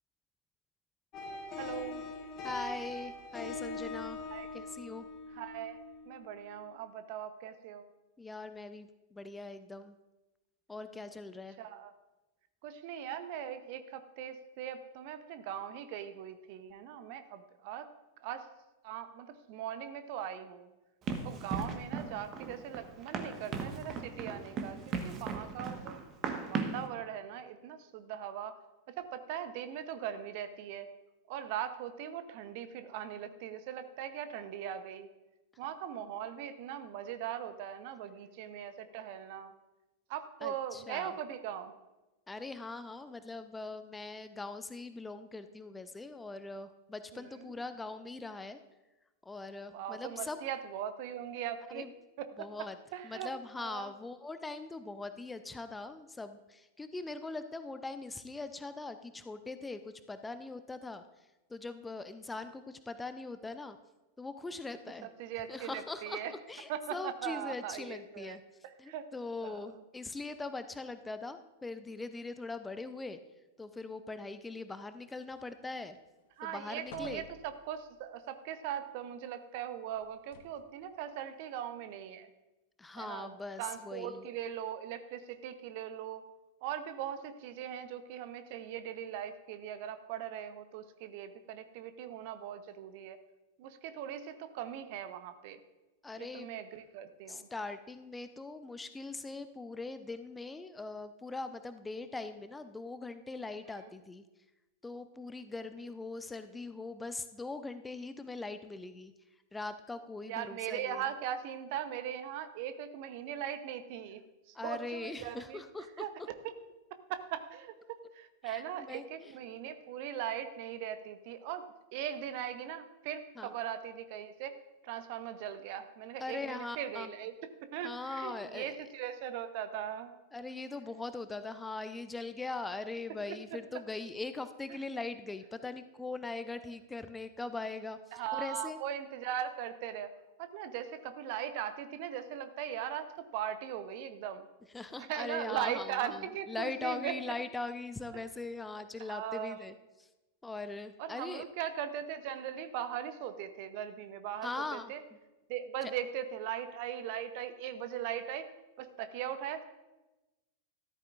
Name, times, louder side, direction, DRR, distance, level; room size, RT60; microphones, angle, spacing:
sound 1, 1.1-6.6, left 3 dB, 35° left, 1.2 m, -42 dB
voice 1, 1.6-2.0 4.3-4.5 5.3-7.9 11.6-11.9 12.6-17.9 18.2-18.5 18.8-20.7 21.2-26.0 26.4-28.6 29.0-30.9 31.3-35.1 35.6-39.5 40.1-41.7 47.1-47.5 49.7-51.9 52.2-52.5 52.9-53.3 53.6-53.9 65.0-66.3 66.7-68.4 68.6-69.1 69.4-69.8 76.4-82.3 83.0-86.2 86.6-93.2 93.6-95.6 96.2-97.5 110.3-114.2 114.5-115.6 116.0-116.6 117.1-124.6 124.8-127.3 127.7-130.1 138.1-140.1 140.4-144.5 145.0-147.1 149.0-149.6 151.0-155.0 155.5-158.5 158.8-159.6, right 10 dB, 50° right, 11 dB, 0.8 m, -40 dB
voice 2, 2.4-4.2 4.5-5.1 8.2-9.9 10.7-11.6 40.4-41.1 42.3-48.6 49.3-50.4 51.7-51.9 52.4-52.8 53.0-61.0 61.5-63.8 64.2-65.1 65.5-68.4 68.8-73.2 73.6-76.0 76.4-77.2 82.8-84.3 96.0-96.5 97.3-104.2 104.8-109.1 109.5-111.1 114.5-116.0 118.4-119.3 123.4-123.5 126.2-127.1 127.8-128.8 130.3-138.0 138.3-138.8 144.7-149.7 150.4-151.4 154.4-154.9 155.8-155.9, left 3 dB, 10° left, 11 dB, 0.6 m, -41 dB
Run, 21.1-26.9, right 5 dB, 30° right, 1.4 m, -37 dB
sound 2, 75.3-75.8 76.2-76.4 76.8-77.9 80.0-80.8 81.6-81.7, left 8 dB, 50° left, 1.0 m, -53 dB
13.5 x 13.0 x 2.5 m, 1.1 s
figure-of-eight pair, 90°, 0 cm